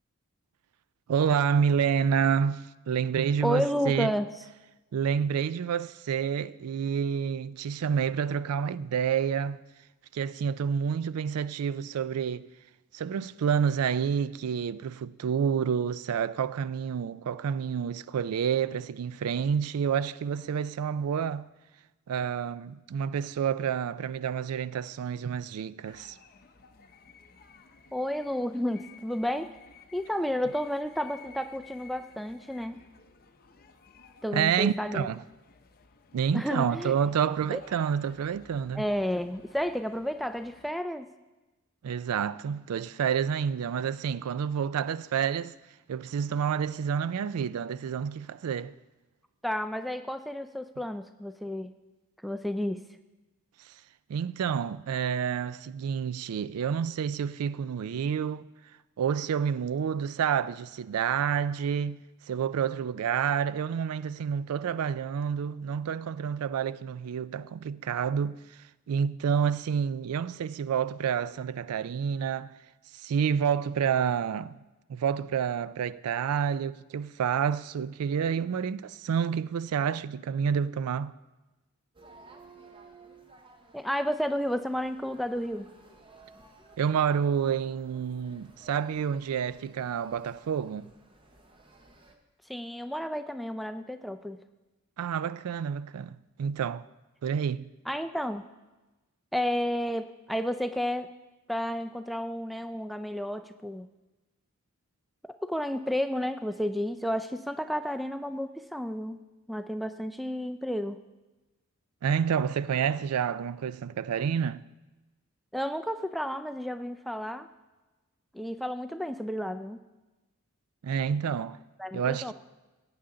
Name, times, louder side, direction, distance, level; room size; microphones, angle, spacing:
voice 1, 1.1-4.1 4.9-9.6 10.1-12.5 12.9-21.5 22.1-26.2 34.3-35.2 36.1-38.8 41.8-45.6 45.9-48.7 53.7-53.8 54.1-58.5 59.0-62.0 62.3-68.4 68.9-72.5 73.0-74.6 74.9-81.1 86.8-90.9 95.0-96.9 97.2-97.7 112.0-114.6 120.8-121.6 121.9-122.3, right 7 dB, 85° right, 0.3 m, -29 dB
voice 2, 3.4-4.3 27.9-29.5 29.9-32.8 34.2-35.1 36.3-36.9 37.5-37.6 38.7-41.1 49.4-51.7 52.2-52.8 83.7-85.7 92.5-94.4 97.9-98.4 99.3-101.1 101.5-103.9 105.2-109.2 109.5-111.0 115.5-117.5 118.3-119.8 121.8-122.3, equal, ahead, 0.3 m, -31 dB
sound 1, 25.8-40.7, left 5 dB, 40° left, 0.6 m, -55 dB
sound 2, 81.9-92.2, right 3 dB, 20° right, 0.8 m, -56 dB
16.5 x 8.7 x 3.8 m
head